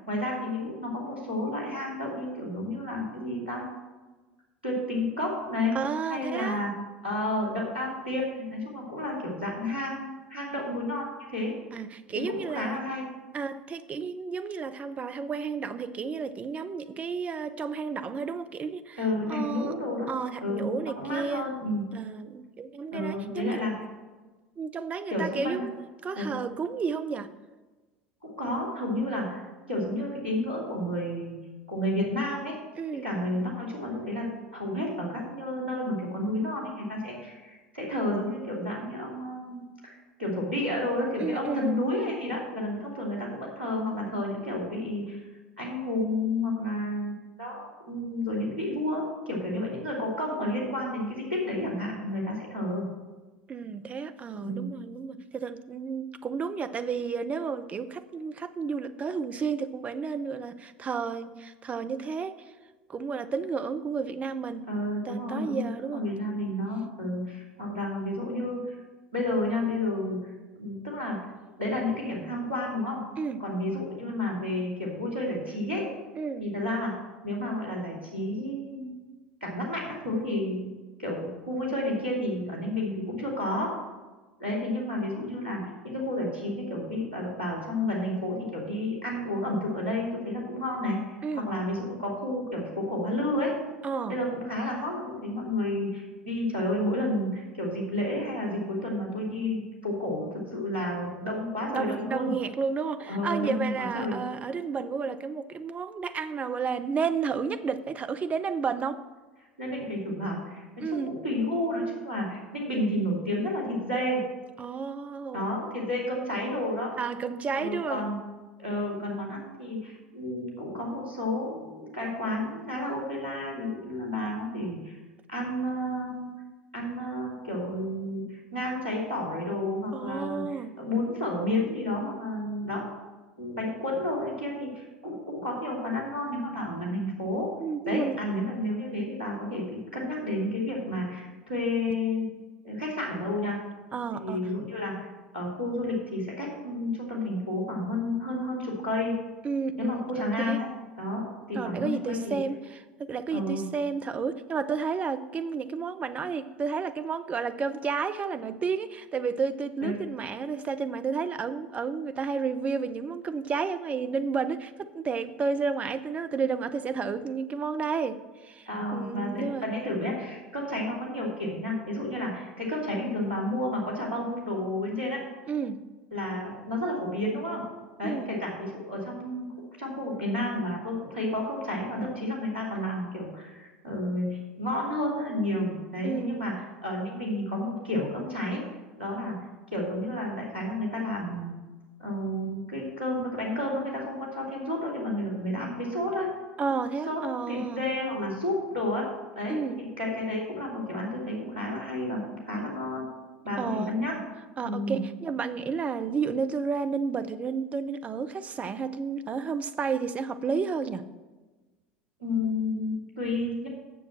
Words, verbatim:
Ngoài ra thì nó có một số loại hang động như kiểu giống như là cái gì ta, Tuyệt Tình Cốc này, À hay thế á. là ờ, động Am Tiên này, nói chung là cũng là kiểu dạng hang hang động núi non như thế, À, kiểu thì giống như cũng khá là là hay. à, thế kiểu như, giống như là tham vào tham quan hang động thì kiểu như là chỉ ngắm những cái ờ, trong hang động thôi đúng không, kiểu như Ừ, ờ, thạch nhũ đồ đó. ờ, thạch Ừ, nhũ nó này cũng mát kia. hơn. Ừ. Ờ, kiểu ngắm cái đấy Ừ, với giống như lại là trong đấy người kiểu ta xung kiểu quanh. giống có Ừ, thờ cúng gì không nhỉ? cũng có hầu như là kiểu giống như cái tín ngưỡng của người của người Việt Nam ấy, với Ừ. cả người miền Bắc nói chung là tôi thấy là hầu hết ở các nhơ- nơi mà kiểu có núi non ấy, người ta sẽ sẽ thờ giống như kiểu dạng như ông um, kiểu thổ địa rồi kiểu như Ừ. ông thần Ừ. núi hay gì đó, và là thông thường người ta cũng vẫn thờ, hoặc là thờ những kiểu vị anh hùng, hoặc là đó, ừm, rồi những vị vua kiểu kiểu như vậy, những người có công ở liên quan đến cái di tích đấy chẳng hạn thì người ta sẽ thờ. Ừ, thế á? Ờ đúng rồi, Ừ. đúng rồi thì thật, ừ, cũng đúng nha, tại vì nếu mà kiểu khách khách du lịch tới thường xuyên thì cũng phải nên gọi là thờ thờ như thế, cũng gọi là tín ngưỡng của người Việt Nam mình Ờ, ta đúng rồi, đó đúng tín giờ ngưỡng đúng của không? Việt Nam mình đó. Ừ. Hoặc là ví dụ như bây giờ nha, bây giờ ừ, tức là đấy là những cái điểm tham quan đúng không, Ừ. còn ví dụ như mà về kiểu vui chơi giải trí ấy, Ừ. thì thật ra là nếu mà gọi là giải trí cảm giác mạnh các thứ thì kiểu khu vui chơi này kia thì ở Ninh Bình thì cũng chưa có. Đấy, thế nhưng mà ví dụ như là những cái khu giải trí như kiểu đi vào, vào trong gần thành phố thì kiểu đi ăn uống ẩm thực ở đây tôi thấy là cũng ngon này. Ừ. Hoặc là ví dụ có khu kiểu phố cổ Hoa Lư ấy, Ờ. bây giờ cũng khá là hot, tôi thấy mọi người đi, trời ơi mỗi lần kiểu dịp lễ hay là dịp cuối tuần mà tôi đi phố cổ thật sự là đông quá trời đông đông đông luôn. nghẹt luôn đúng không? Ờ, Ờ vậy vậy đông quá là trời. ờ, ở Ninh Bình gọi là cái một cái món đã ăn nào gọi là nên thử, nhất định phải thử khi đến Ninh Bình không? Nên định phải thử hả? Nói chung Ừ. cũng tùy gu, nói chung là Ninh Bình thì nổi tiếng nhất là thịt dê, Ồ. đó thịt dê cơm cháy đồ đó. À, cơm cháy Ừ, đúng không? còn ờ, còn món ăn thì ừ, cũng có một số cái quán khá là opera, ví dụ như là bà có thể ăn ờ, ăn ờ, kiểu ngan cháy tỏi đồ, Ồ. hoặc là bún phở miến gì đó, hoặc là đó bánh cuốn đồ này kia thì cũng cũng có nhiều quán ăn ngon nếu mà bà ở gần thành phố. Ừ, nhưng mà Đấy, à nếu mà nếu như thế thì bà có thể tự cân nhắc đến cái việc mà thuê khách sạn ở đâu nha. ờ Tại ờ vì ví dụ như là ở khu du lịch thì sẽ cách ừ, trung tâm thành phố khoảng hơn hơn hơn chục cây, ừ, nếu mà ừ, khu Tràng ok. An ấy, đó thì Rồi khoảng để có hơn gì chục tôi cây thì xem, để có gì tôi ừ, xem thử, nhưng mà tôi thấy là cái những cái món bạn nói thì tôi thấy là cái món gọi là cơm cháy khá là nổi tiếng ấy. Tại vì tôi tôi lướt trên ừ, mạng, tôi xem trên mạng tôi thấy là ở ở người ta hay review về những món cơm cháy ở ngoài Ninh Bình ấy, có thể tôi ra ngoài tôi, nếu mà tôi đi ra ngoài tôi sẽ thử những cái món đây. Ừ, ờ, và nên, đúng rồi. và nên thử nhé. Cơm cháy nó có nhiều kiểu nha, ví dụ như là cái cơm cháy bình thường bà mua mà có chà bông đồ bên trên á Ừ. là nó rất là phổ biến đúng không. Đấy, Ừ. kể cả ví dụ ở trong khu- trong khu vực miền Nam mà tôi cũng thấy có cơm cháy, và thậm chí là người ta còn làm kiểu ờ, ngon hơn rất là nhiều. Đấy, thế Ừ. nhưng mà ở Ninh Bình thì có một kiểu cơm cháy, đó là kiểu giống như là đại khái là người ta làm ờ, cái cơm nó cái bánh cơm nó người ta không có cho thêm ruốc đâu, nhưng mà người người ta ăn với sốt á, Ờ thế á? sốt Ờ. thịt dê hoặc là súp đồ á. Đấy Ừ. thì cái cái đấy cũng là một kiểu ăn tôi thấy cũng khá là hay và cũng khá là ngon, bà có thể Ờ. cân nhắc. Ờ, Ừ. ok. Nhưng bạn nghĩ là ví dụ nếu tôi ra Ninh Bình thì nên tôi nên ở khách sạn hay tôi ở homestay thì sẽ hợp lý hơn nhỉ? Ừm, tùy,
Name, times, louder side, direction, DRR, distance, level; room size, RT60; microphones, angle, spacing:
voice 1, 0.1-3.7 4.6-5.8 6.1-6.7 7.0-11.5 12.3-13.1 19.0-20.1 20.4-21.8 22.9-23.7 25.1-25.6 26.2-26.3 28.2-29.4 29.7-31.4 31.7-32.6 33.0-45.2 45.6-52.8 54.3-54.7 64.7-68.7 69.1-70.2 70.6-71.2 71.6-73.0 73.4-75.9 76.4-76.9 77.2-78.9 79.4-80.7 81.0-83.7 84.4-93.5 94.1-102.3 103.1-104.2 109.6-114.2 115.3-116.9 117.6-118.2 118.6-125.0 125.3-126.3 126.7-132.9 133.4-137.5 137.9-142.2 142.6-143.6 144.1-145.1 145.3-149.1 149.8-150.7 151.0-152.4 153.3-153.7 159.8-159.9 168.7-175.2 176.1-177.6 178.0-179.5 179.8-186.5 186.8-188.6 189.0-189.3 189.7-191.5 192.0-196.3 197.1-197.2 197.5-199.1 199.4-202.2 202.4-203.1 203.4-204.2 204.6-205.0 212.2-213.7, left 1 dB, 85° right, -2 dB, 2.7 m, -31 dB
voice 2, 5.7-6.6 11.7-12.8 13.3-19.0 19.3-19.8 20.1-21.5 21.9-23.6 24.6-27.3 32.8-33.1 41.2-41.8 53.5-62.3 62.9-64.7 65.0-66.0 73.2-73.4 76.2-76.5 91.2-91.5 93.8-94.2 101.7-109.0 110.8-111.1 114.6-115.5 117.0-118.1 129.9-130.7 137.6-138.2 143.9-144.4 149.4-150.0 150.4-150.6 151.5-169.7 175.5-175.8 178.0-178.3 186.0-186.5 196.6-197.8 199.5-199.8 203.6-204.0 204.6-211.0, right 5 dB, 25° right, 10 dB, 0.6 m, -32 dB
7.1 x 7.0 x 7.3 m, 1.2 s
figure-of-eight pair, 70°, 5 cm